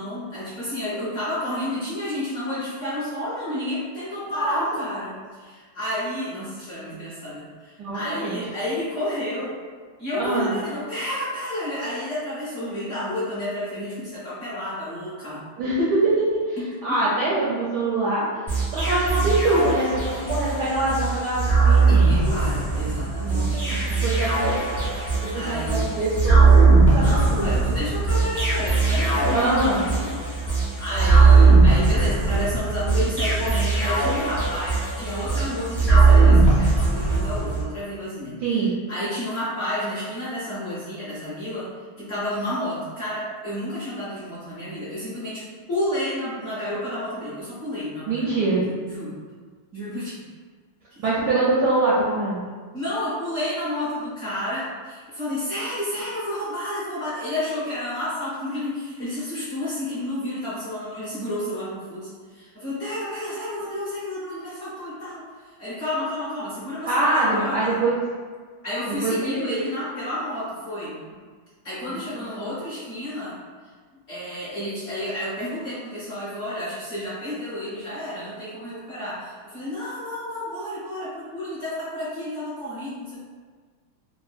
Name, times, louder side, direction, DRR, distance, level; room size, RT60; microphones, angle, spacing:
voice 1, 0.0-9.6 10.0-15.4 16.6-16.7 21.9-23.6 25.3-25.9 27.0-29.5 29.8-30.2 30.8-38.6 38.9-41.7 42.0-49.2 49.7-50.2 50.9-51.0 52.7-65.2 65.6-67.8 68.6-71.0 71.6-73.4 74.1-83.2, left 1 dB, 50° left, -10 dB, 1.1 m, -31 dB
voice 2, 4.3-4.8 7.8-8.4 10.2-10.6 15.6-18.3 18.7-22.5 23.2-24.6 25.2-27.5 29.3-29.9 30.9-31.3 38.4-38.7 48.1-48.6 51.0-52.4 66.8-67.9 68.9-69.6 71.8-72.0, right 2 dB, 75° right, -7 dB, 1.0 m, -24 dB
sound 1, 18.5-37.6, right 3 dB, ahead, 0.5 m, -19 dB
3.6 x 2.1 x 2.4 m, 1.5 s
omnidirectional pair, 2.2 m